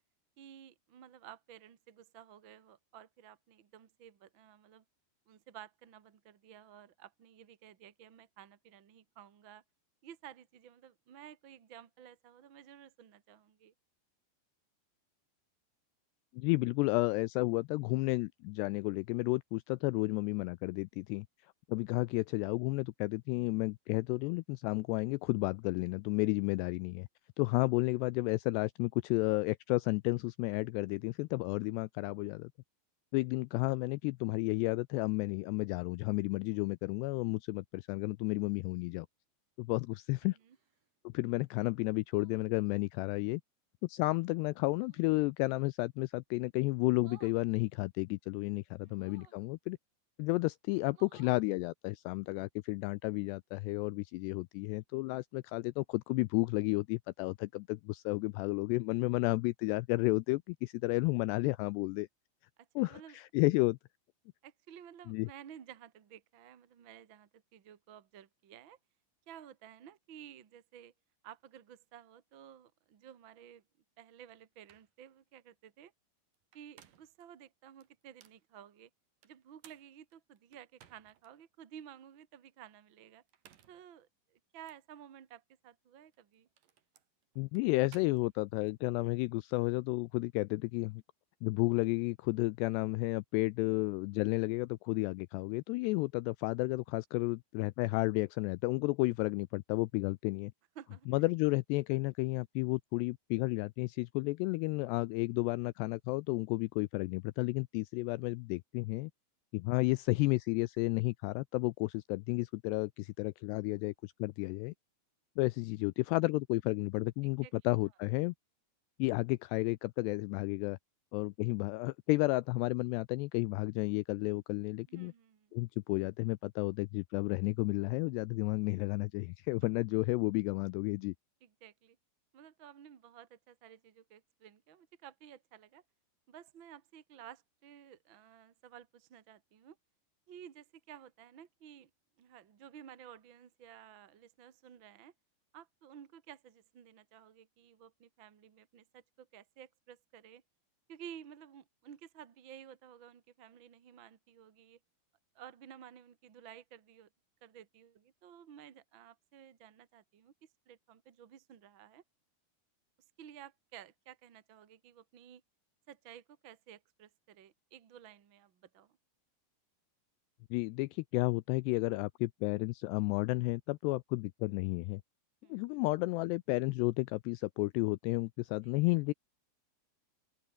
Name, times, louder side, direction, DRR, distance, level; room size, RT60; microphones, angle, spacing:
voice 1, 0.4-4.8 5.3-9.6 10.0-13.7 40.2-40.6 48.7-49.2 62.6-63.2 64.4-68.8 69.3-70.9 71.2-73.6 74.0-75.9 76.5-78.9 79.2-83.2 83.7-86.5 100.7-101.1 117.2-117.5 124.9-125.6 131.4-132.0 132.3-135.8 136.3-139.8 140.3-141.9 142.2-145.1 145.5-150.4 150.9-154.8 155.3-157.1 157.4-160.3 160.7-162.0 163.2-165.4 165.9-169.0 175.4-175.6 178.6-178.7, right 9 dB, 75° right, 1.1 m, -54 dB
voice 2, 16.3-21.3 21.7-27.1 27.4-32.5 33.1-39.1 39.6-40.4 41.1-43.4 43.8-49.8 50.2-62.1 62.8-63.8 65.1-65.3 87.4-91.0 91.4-100.5 101.1-109.1 109.5-114.7 115.4-118.3 119.0-120.8 121.1-125.1 125.5-131.1 170.5-175.0 175.5-179.1, left 23 dB, 85° left, 2.4 m, -32 dB
sound 1, 40.4-40.9 42.1-42.5 44.7-45.1 46.9-47.4 48.9-49.4 50.2-50.3 50.7-51.4 53.1-53.3, right 5 dB, 35° right, 4.3 m, -60 dB
sound 2, 74.3-74.4 74.7-74.9 76.3-77.2 77.8-78.4 79.2-81.3 81.8-81.9 83.2-83.9 84.6-84.8 86.0-88.8, right 10 dB, 55° right, 3.1 m, -62 dB
open air
omnidirectional pair, 5.3 m